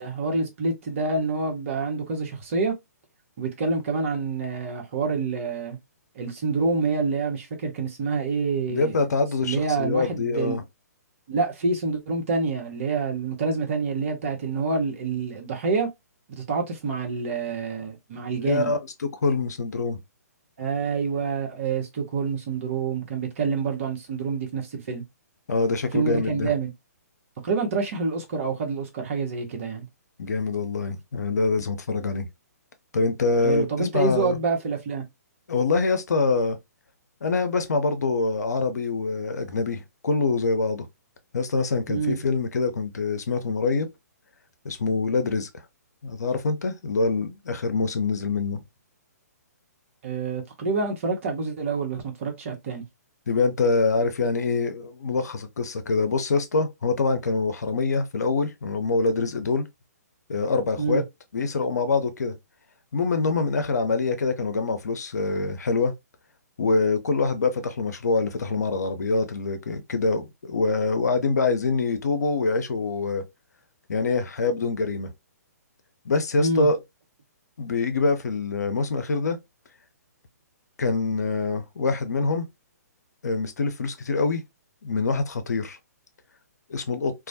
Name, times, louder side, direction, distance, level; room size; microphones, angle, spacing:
voice 1, 0.0-2.7 3.4-5.8 6.1-9.0 9.4-10.6 11.3-15.9 16.3-18.7 20.6-25.0 25.9-26.7 27.4-29.8 33.4-35.0 41.9-42.2 50.0-52.8 60.8-61.0 76.4-76.7, right 4 dB, 50° right, 0.9 m, -27 dB
voice 2, 8.7-10.6 18.4-18.8 19.1-20.0 25.5-26.5 30.2-32.3 32.9-34.4 35.5-36.6 37.2-40.9 41.3-43.9 44.6-45.5 46.0-48.6 53.3-59.7 60.3-61.0 61.3-62.4 62.9-65.9 66.6-73.2 73.9-75.1 76.1-76.8 77.6-79.4 80.8-82.4 83.2-84.4 84.8-85.8 86.7-87.1, left 3 dB, 70° left, 0.6 m, -25 dB
2.3 x 2.1 x 2.7 m
figure-of-eight pair, 130°, 9 cm